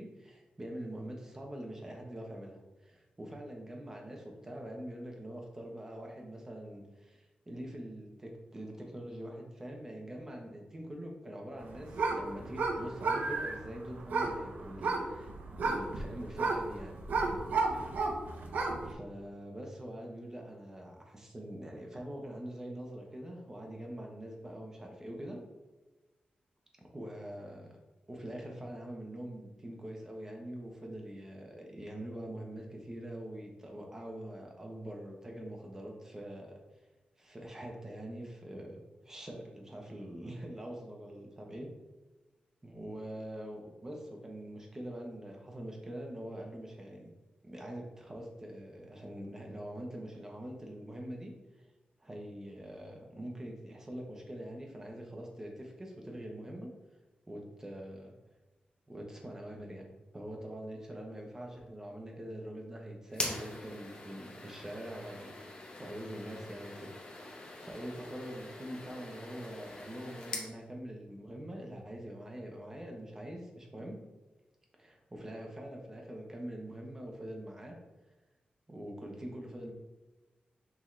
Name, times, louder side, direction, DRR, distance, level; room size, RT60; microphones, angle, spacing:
voice 1, 0.0-15.3 15.6-17.0 18.8-25.4 26.8-27.7 28.1-36.6 37.2-41.7 42.6-47.1 47.4-51.3 51.6-51.7 52.0-56.7 57.3-58.1 58.9-59.9 60.1-74.0 74.8-77.8 78.7-79.7, right 1 dB, 15° right, 0 dB, 0.8 m, -44 dB
sound 1, 11.6-18.9, right 3 dB, 70° right, 0.6 m, -33 dB
sound 2, 63.1-70.5, left 2 dB, 30° left, 0.8 m, -43 dB
5.9 x 2.9 x 3.1 m, 1.1 s
wide cardioid pair, 165°, 3 cm